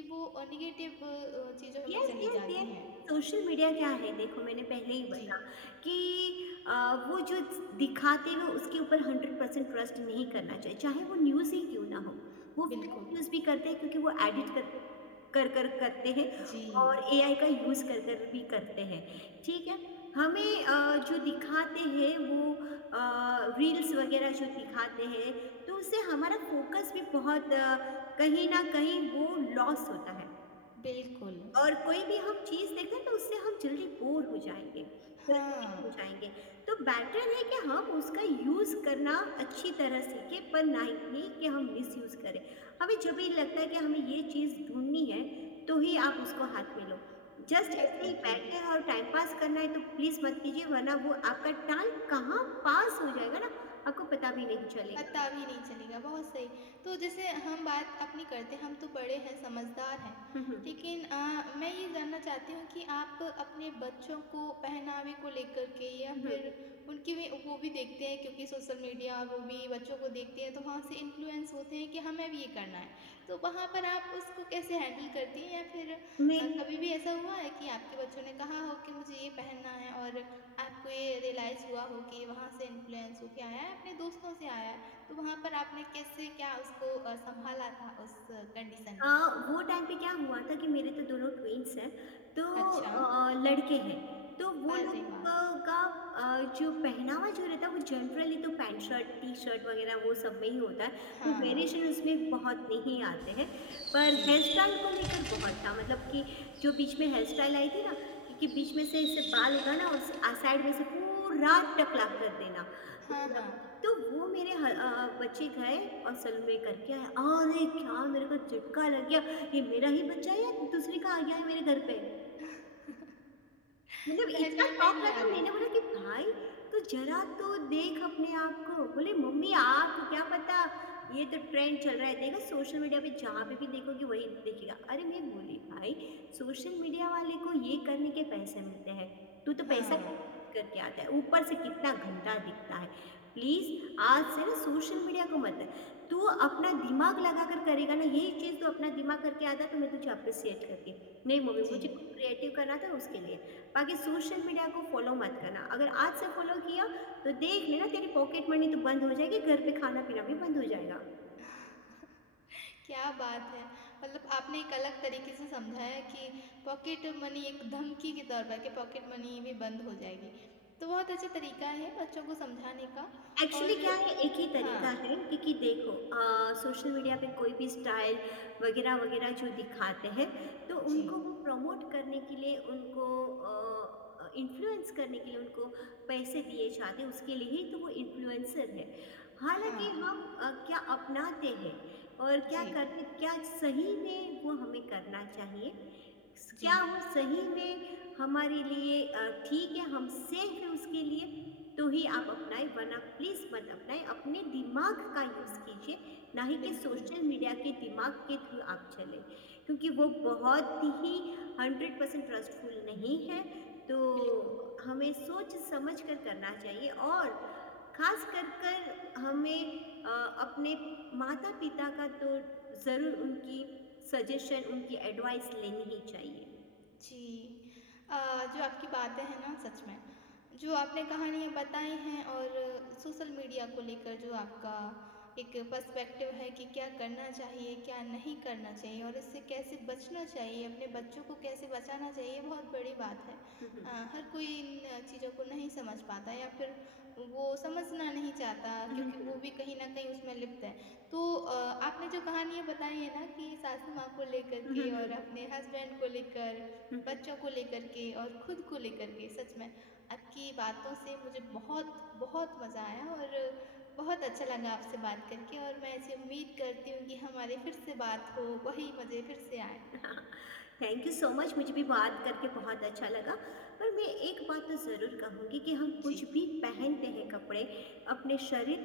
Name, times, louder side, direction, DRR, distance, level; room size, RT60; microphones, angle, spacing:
voice 1, 0.0-2.8 5.1-5.3 12.6-13.1 16.5-16.9 30.8-31.5 35.2-35.9 47.8-47.9 48.2-48.5 54.9-89.0 92.5-93.2 94.7-95.3 101.1-101.7 104.1-104.4 113.0-113.6 122.4-123.2 123.9-125.4 139.6-140.1 151.7-151.9 161.4-162.2 162.5-170.5 170.8-174.0 174.5-174.9 180.9-181.1 189.5-190.0 192.6-192.7 196.5-196.8 206.6-207.1 214.1-214.5 227.0-256.6 257.0-261.9 262.1-269.9 276.0-276.2, left 2 dB, 25° left, 6 dB, 1.3 m, -41 dB
voice 2, 1.9-2.7 3.1-7.5 7.7-12.2 12.6-12.7 13.1-14.7 15.3-19.8 20.1-25.3 25.7-27.8 28.2-30.3 31.5-34.9 35.3-35.4 35.8-45.3 45.7-47.0 47.4-53.5 53.8-55.0 60.3-60.7 66.1-66.4 76.2-76.5 89.0-94.0 94.4-113.4 113.8-122.0 124.1-126.3 126.7-139.1 139.5-139.8 140.5-142.4 142.7-150.9 151.2-151.9 152.2-161.0 173.4-191.8 192.2-195.7 196.6-201.3 201.8-206.0 206.3-213.5 213.9-217.6 217.9-219.7 220.0-220.8 221.1-222.4 222.8-223.7 224.1-226.5 243.6-243.9 248.9-249.4 254.6-255.1 256.9-257.0 270.0-278.8, left 3 dB, 60° left, 8 dB, 1.2 m, -33 dB
sound 1, 103.2-108.0 108.5-110.2, right 1 dB, 5° right, 1.7 m, -40 dB
29.5 x 26.0 x 6.6 m, 2.8 s
head